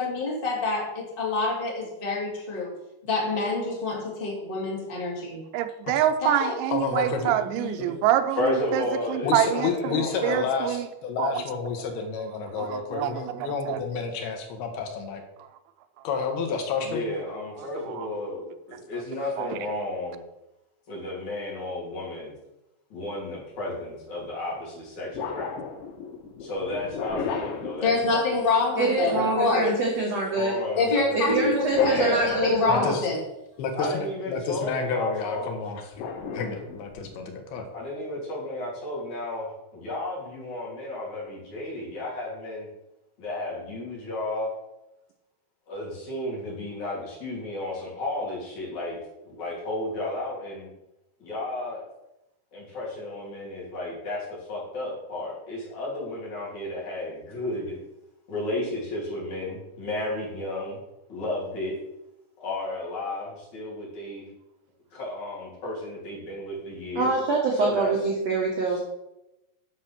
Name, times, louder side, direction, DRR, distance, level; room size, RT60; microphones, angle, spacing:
voice 1, 0.0-2.7 3.0-5.4 6.2-6.5 27.8-29.6 30.8-33.2, left 3 dB, 15° left, -3 dB, 2.1 m, -26 dB
voice 2, 5.5-10.9 11.2-11.3 12.6-13.8 17.6-18.1 19.4-19.5, right 11 dB, 90° right, 8 dB, 3.0 m, -26 dB
voice 3, 6.7-7.3 7.8-7.9 9.2-15.2 16.0-17.1 32.7-33.1 33.6-36.1 36.3-37.7, left 5 dB, 70° left, 4 dB, 3.1 m, -30 dB
voice 4, 7.3-7.7 28.8-30.5 31.1-33.0 67.0-68.8, right 3 dB, 65° right, -1 dB, 1.7 m, -25 dB
voice 5, 8.4-10.7 16.8-20.2 20.9-22.3 22.9-25.6 26.4-28.2 29.1-29.4 30.3-32.7 33.7-35.6 37.7-42.7 43.2-44.5 45.7-49.0 49.2-50.7 51.2-51.8 52.5-57.8 58.3-60.8 61.1-61.7 62.4-64.2 64.9-67.1 67.5-67.9 68.6-68.8, left 1 dB, 45° left, -5 dB, 4.4 m, -33 dB
sound 1, 23.6-23.8 25.2-28.5 31.5-33.0 35.9-37.2, left 5 dB, 90° left, 3.8 m, -35 dB
10.0 x 6.1 x 5.9 m, 0.92 s
omnidirectional pair, 5.0 m